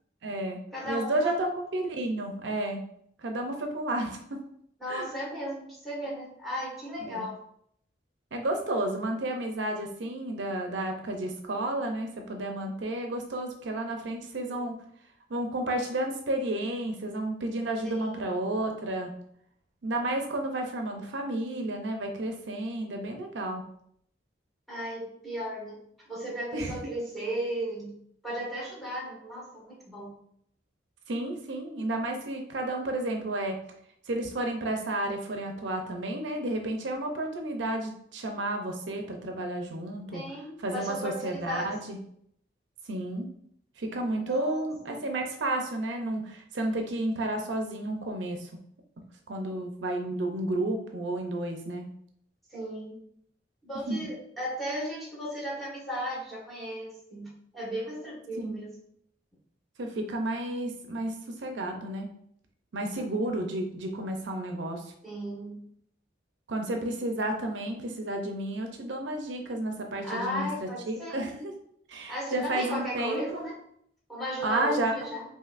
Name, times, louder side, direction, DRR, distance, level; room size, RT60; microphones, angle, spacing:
voice 1, 0.2-2.9 3.2-4.4 4.9-5.1 7.1-7.3 8.3-14.8 15.3-19.2 19.8-23.7 26.5-26.8 31.1-33.6 34.1-42.0 42.9-43.3 43.8-48.5 49.3-51.9 53.9-54.0 58.4-58.6 59.8-62.1 62.7-64.9 66.5-71.5 71.9-73.4 74.4-74.9, right 1 dB, 75° right, 3 dB, 0.6 m, -32 dB
voice 2, 0.7-1.4 4.8-7.4 14.4-14.7 17.8-18.1 24.7-25.8 26.1-27.9 28.2-30.1 40.1-41.7 44.3-45.0 52.5-53.0 53.6-58.7 65.0-65.6 70.0-71.3 72.1-73.5 74.1-75.2, equal, ahead, -6 dB, 1.6 m, -35 dB
5.6 x 2.7 x 2.5 m, 0.68 s
head